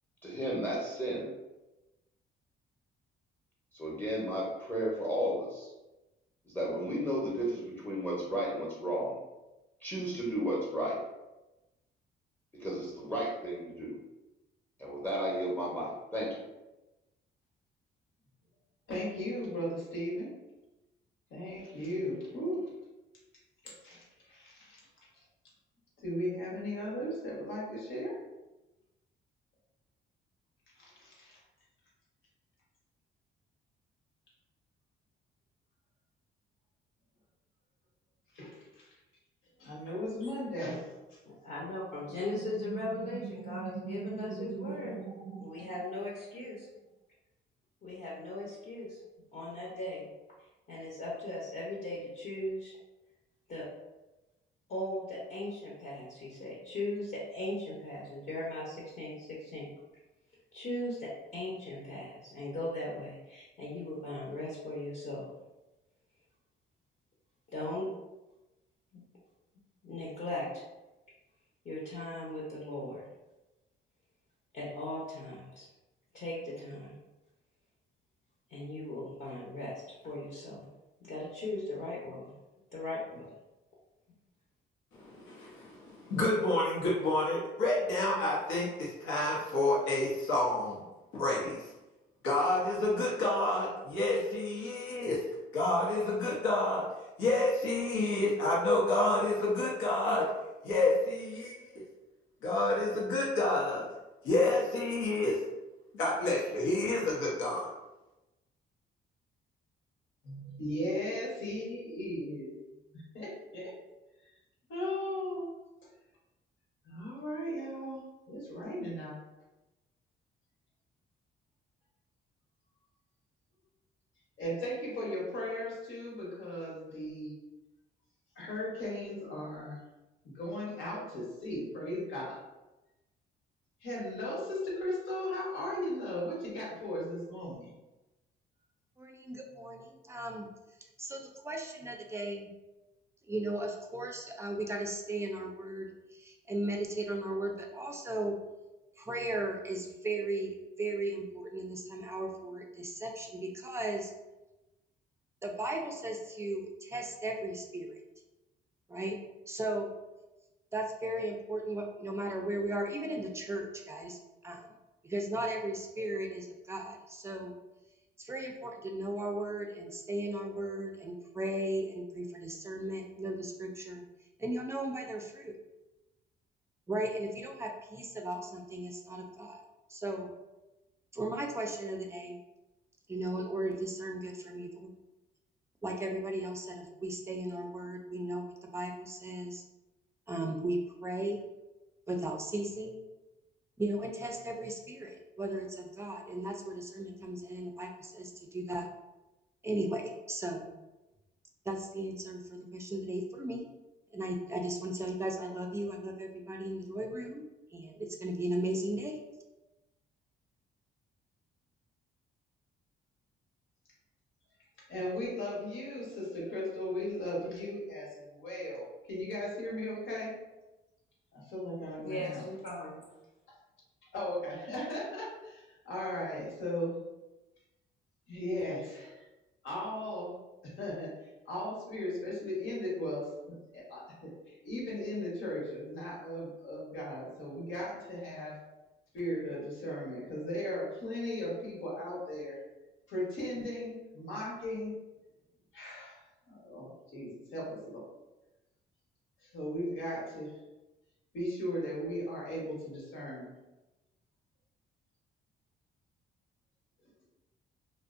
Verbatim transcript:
To him, that's sin. So again, my prayer for all of us is that when we know the difference between what's right and what's wrong, choose to do what's right because it's the right thing to do. And with that, I yield my mic. Thank you. Thank you, Brother Stephen. Thank you. Woo. Do we have any others that would like to share? I know it's Monday. I know from Genesis to Revelation, God has given us his word. We have no excuse. We have no excuse on that day. And it's up to us every day to choose the old, the ancient paths, he said. Choose the ancient paths in Jeremiah sixteen sixteen. Choose the ancient paths and go that way, and you will find rest for your soul. Don't neglect your time with the Lord at all times. Take the time, and you will find rest for your soul. You got to choose the right road, the right road. Good morning, good morning. Right now, I think it's time for a song. Praise. God is a good God. Yes, he is. God is a good God. Yes, he is. I know God is a good God. Yes, he is. God is a good God. Yes, he is. God bless you. He is a good God. Yes, he is. Oh. All right, y'all. It's raining now. And thank you for your prayers too, because the hurricanes are going out to sea. Praise God. Hello, Sister Crystal. How are you, love? What you got for us this morning? Morning, good morning. Um, so the question of the day, you know, of course, uh, we got to stay in our word and meditate on our word, but also prayer is very, very important in this time hour for deception, because the Bible says to test every spirit, right? So that's very important, no matter where we are, even in the church, guys, um, because not every spirit is of God. So it's very important to know our word and stay in our word and pray and pray for discernment, know the scripture, and you'll know them by their fruit, right? And if you don't have peace about something, it's not of God. So for my question of the day, you know, in order to discern good from evil, like everybody else said, if we stay in our word, we know what the Bible says, um, we pray without ceasing, you know, and test every spirit, whether it's of God. And that's where discernment comes in. The Bible says to do that anyway. So that's the answer for the question of the day for me. And I, I just want to tell you guys, I love you. I love everybody in the Joy Room. And it's going to be an amazing day. And we love you, Sister Crystal. We love you as well. Can you guys hear me okay? I feel like I'm Yes, we're fine. Oh, okay. All right. So, yes, all all spirits, especially in the, well, even in the church, is not of, of God. So we got to have spirit of discernment, because there are plenty of people out there pretending, mocking. Oh, Jesus, help us, Lord. So we've got to be sure that we are able to discern.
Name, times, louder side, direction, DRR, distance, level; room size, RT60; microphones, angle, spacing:
voice 1, 0.2-1.3 3.7-5.7 6.4-9.2 9.8-11.0 12.6-14.0 14.8-16.4, equal, 10° left, -5 dB, 0.8 m, -33 dB
voice 2, 18.9-20.3 21.3-22.7 23.8-24.8 26.0-28.2 30.8-31.4 38.3-38.9 39.6-41.2 110.2-112.5 112.9-113.7 114.2-114.3 114.7-115.5 116.8-119.2 124.4-127.4 128.4-129.8 130.2-132.4 133.8-137.7 214.9-220.3 221.3-222.4 224.1-227.0 228.3-229.3 229.6-230.3 230.6-238.6 239.1-242.6 243.1-244.9 245.7-247.8 249.4-250.5 251.3-253.5, left 1 dB, 75° left, -4 dB, 1.1 m, -37 dB
voice 3, 41.3-45.0 45.4-46.7 47.8-49.0 49.3-50.1 50.7-52.7 53.5-53.7 54.7-59.7 60.5-65.3 67.5-67.9 68.9-69.0 69.8-70.6 71.6-73.0 74.5-75.7 76.1-77.0 78.5-80.7 81.0-82.3 82.7-83.3 222.0-222.9, left 1 dB, 45° left, -5 dB, 0.7 m, -39 dB
sound 1, 42.1-46.5, right 6 dB, 90° right, 0.4 m, -42 dB
voice 4, 84.9-90.9 91.1-91.7 92.2-95.2 95.5-96.8 97.2-100.3 100.6-101.8 102.4-103.9 104.2-105.4 105.9-107.7, left 2 dB, 90° left, -5 dB, 0.7 m, -29 dB
voice 5, 139.0-140.5 141.0-142.5 143.3-145.9 146.1-148.4 149.0-154.1 155.4-158.0 158.9-159.2 159.5-159.9 160.7-164.7 165.0-167.5 168.2-174.0 174.4-175.5 176.9-179.6 179.9-180.3 181.1-182.4 183.1-184.9 185.8-189.6 190.3-191.4 192.1-193.0 193.8-198.9 199.6-200.7 201.7-203.7 204.1-209.2, right 1 dB, 15° right, 2 dB, 0.4 m, -36 dB
2.5 x 2.0 x 2.5 m, 1.0 s
cardioid pair, 90°, 20 cm